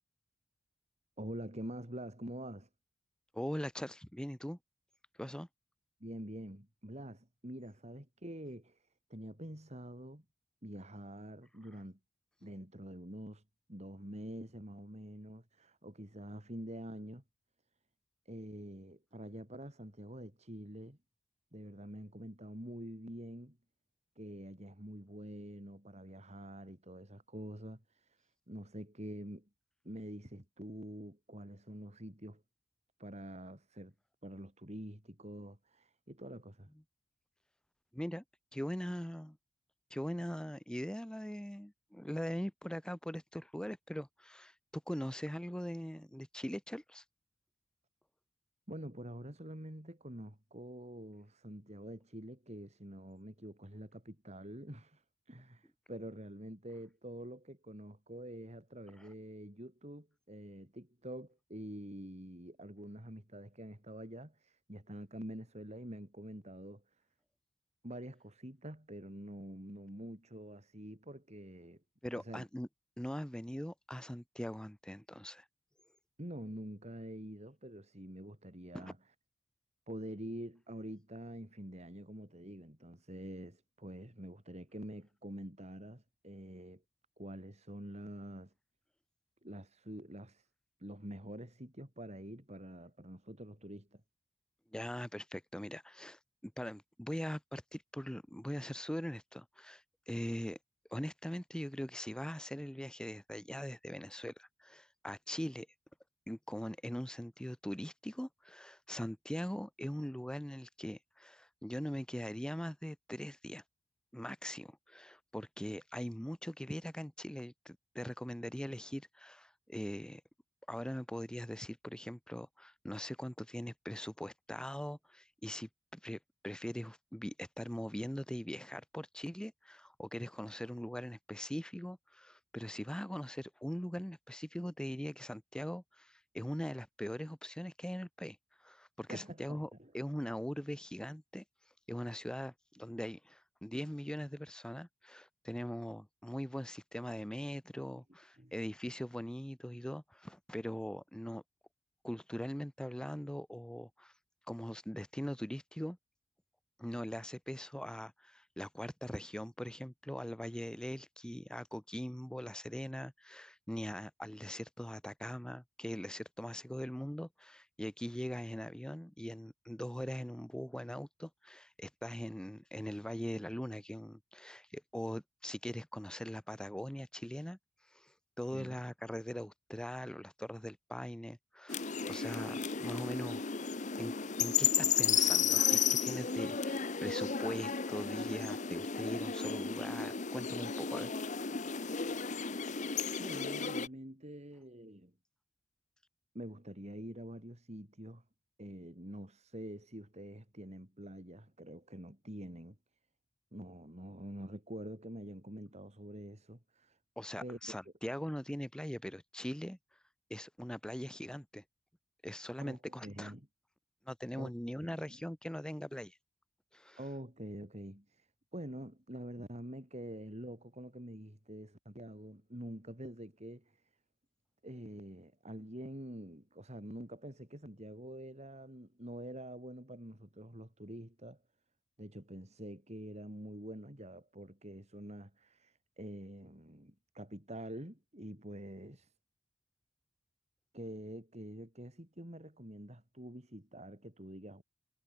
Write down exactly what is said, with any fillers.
Hola, ¿qué más, Blas? ¿Cómo vas? Hola, Charles, ¿bien y tú? ¿Qué pasó? Bien, bien. Blas, mira, sabes que tenía pensado viajar durante, dentro de unos dos meses más o menos, o quizás a fin de año, eh, para allá, para Santiago de Chile. De verdad me han comentado muy bien que allá es muy bueno para viajar y todas esas cosas. No sé qué me dices tú, cuáles son los sitios para hacer, para los turísticos y toda la cosa. Mira, qué buena, qué buena idea la de, la de venir por acá, por estos lugares, pero ¿tú conoces algo de, de Chile, Charles? Bueno, por ahora solamente conozco Santiago de Chile, que si no me equivoco es la capital, pero realmente todo lo que conozco es a través de YouTube, eh, TikTok y algunas amistades que han estado allá, ya están acá en Venezuela y me han comentado varias cositas, pero no, no mucho así porque, o Pero ah, sea, n- no has venido a Santiago antes, entonces. no, nunca he ido, pero sí me gustaría poder ir ahorita en fin de año, como te digo. Entonces, pues me gustaría que me comentaras eh, cuáles son las, las, su- las, los mejores sitios para ir para, para nosotros los turistas. Ya, perfecto, mira, para, voy a partir por, voy a ser súper honesto. Eh, honestamente, yo creo que si vas a hacer el viaje desde allá, desde Venezuela, a Chile, en- como en, en un sentido turístico, Santiago es un lugar en el que yo no me quedaría más de tres días, máximo, porque hay mucho que ver acá en Chile. Te, te recomendaría elegir, eh, ahora me podrías decir, por ejemplo, no sé cuánto tienes presupuestado y si pre- prefieres vi- estar moviéndote y viajar por Chile o quieres conocer un lugar en específico, pero si vas a conocer un lugar en específico, te diría que Santiago es una de las peores opciones que hay en el país, porque Santiago es una urbe gigante, es una ciudad donde hay diez millones de personas, tenemos muy buen sistema de metro, edificios bonitos y todo, pero no culturalmente hablando o como s- destino turístico, no le hace peso a la cuarta región, por ejemplo, al Valle del Elqui, a Coquimbo, La Serena, ni a- al desierto de Atacama, que es el desierto más seco del mundo, y aquí llegas en avión y en dos horas en un bus o en auto estás en, en el Valle de la Luna, que es un- eh, o si quieres conocer la Patagonia chilena, toda Sí. la carretera austral o las Torres del Paine, o sea, más o menos, ¿en, en qué estás pensando? ¿Qué, qué tienes de presupuesto, días? ¿Te gustaría ir a un solo lugar? Cuéntame un poco, a ver. Bueno, realmente me gustaría ir a varios sitios. Eh, no sé si ustedes tienen playas, creo que no tienen. No, no, no recuerdo que me hayan comentado sobre eso. O sea, Pero Santiago no tiene playa, pero Chile es una playa gigante. Es solamente ok, costa. No tenemos ni una ok. región que no tenga playa. Ok, ok. Bueno, la verdad me quedé loco con lo que me dijiste de Santiago. Nunca pensé que eh, alguien, o sea, nunca pensé que Santiago era, no era bueno para nosotros los turistas. De hecho, pensé que era muy bueno ya porque es una eh, capital y pues, ¿qué, qué, qué sitios me recomiendas tú visitar que tú digas?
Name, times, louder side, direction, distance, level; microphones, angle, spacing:
voice 1, 1.2-2.7 6.0-8.8 9.1-10.2 10.6-12.0 12.4-13.4 13.7-17.2 18.3-21.0 21.5-23.6 24.2-29.5 29.8-32.4 33.0-33.9 34.2-36.7 48.7-55.0 55.3-66.8 67.8-71.8 72.1-72.4 76.2-79.0 79.9-86.8 87.2-88.5 89.4-90.5 90.8-94.0 139.1-139.9 148.3-148.5 178.5-178.8 193.2-195.1 196.3-198.2 198.6-202.8 203.5-207.0 207.4-207.6 212.6-213.5 214.4-214.5 214.8-215.2 217.0-223.8 224.6-231.4 232.0-239.1 240.7-244.6, right 1 dB, 35° right, 4.1 m, -46 dB
voice 2, 3.3-4.6 5.2-5.5 37.9-38.2 38.5-39.4 39.9-47.0 59.0-59.1 72.0-72.7 73.0-75.4 78.7-78.9 94.7-100.6 100.9-105.7 106.3-113.6 114.1-120.2 120.7-141.4 141.9-151.4 152.0-154.1 154.5-156.0 156.8-177.6 177.9-183.4 184.0-191.1 207.2-209.8 210.3-211.6 212.2-213.3 214.1-216.2 216.7-217.0, equal, 5° left, 0.8 m, -41 dB
sound 1, 181.7-193.9, left 7 dB, 40° left, 0.9 m, -33 dB
head